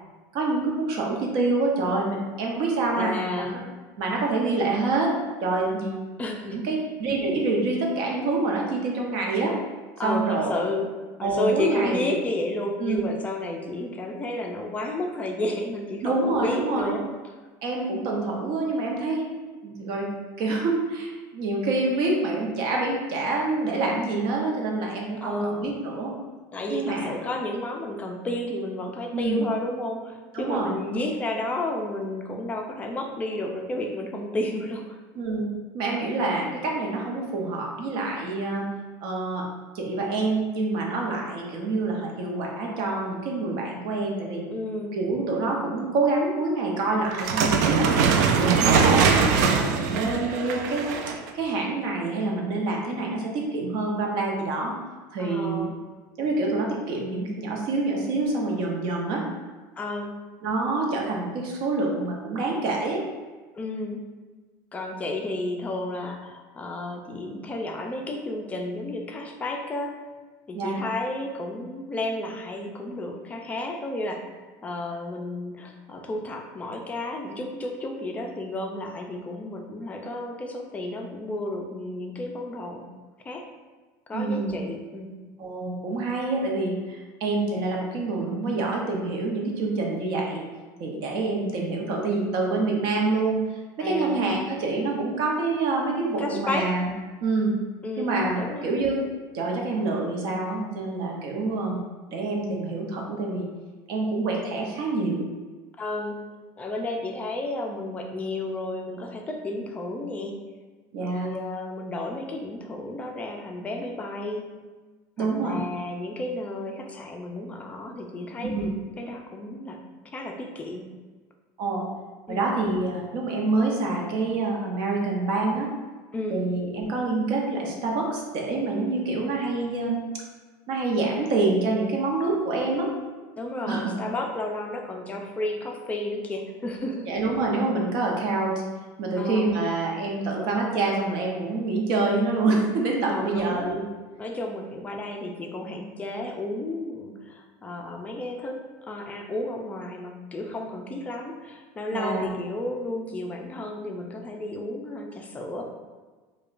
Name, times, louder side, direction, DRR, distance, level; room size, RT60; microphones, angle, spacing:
voice 1, 0.3-3.4 4.0-5.1 5.4-6.0 6.5-9.6 10.0-10.6 11.2-12.0 12.8-13.0 16.0-17.0 17.6-19.3 19.6-26.1 26.7-27.1 29.1-29.4 30.3-30.7 35.2-35.5 35.7-38.7 39.0-39.4 39.7-44.4 44.9-48.0 48.4-50.9 51.3-54.7 55.1-55.7 56.2-59.2 60.4-63.0 70.5-70.8 84.1-84.6 85.4-90.4 90.8-93.4 93.8-96.9 97.2-97.5 98.0-99.1 99.3-101.8 102.1-103.5 103.9-105.3 110.9-111.3 115.2-115.6 118.5-118.7 121.6-121.9 122.3-125.7 126.3-130.1 130.7-132.9 133.7-133.9 137.1-138.6 139.0-143.9 151.9-152.3, right 3 dB, 60° right, 0 dB, 0.8 m, -26 dB
voice 2, 2.9-3.6 6.2-6.6 10.0-10.9 11.2-17.1 25.2-25.7 26.5-35.0 44.5-45.0 55.2-55.8 59.8-60.1 63.6-64.0 64.7-69.9 70.5-82.9 83.2-83.5 84.1-85.1 93.8-94.2 96.2-96.7 97.8-98.7 105.8-106.2 106.6-110.4 111.0-114.5 115.2-118.6 119.0-119.8 120.1-120.9 122.3-122.5 126.1-126.4 133.4-137.1 139.2-139.5 143.0-143.7 144.2-155.6, left 1 dB, 15° left, 2 dB, 0.4 m, -32 dB
sound 1, 47.1-51.3, right 5 dB, 90° right, 0.4 m, -22 dB
4.8 x 2.2 x 2.5 m, 1.3 s
cardioid pair, 145°, 9 cm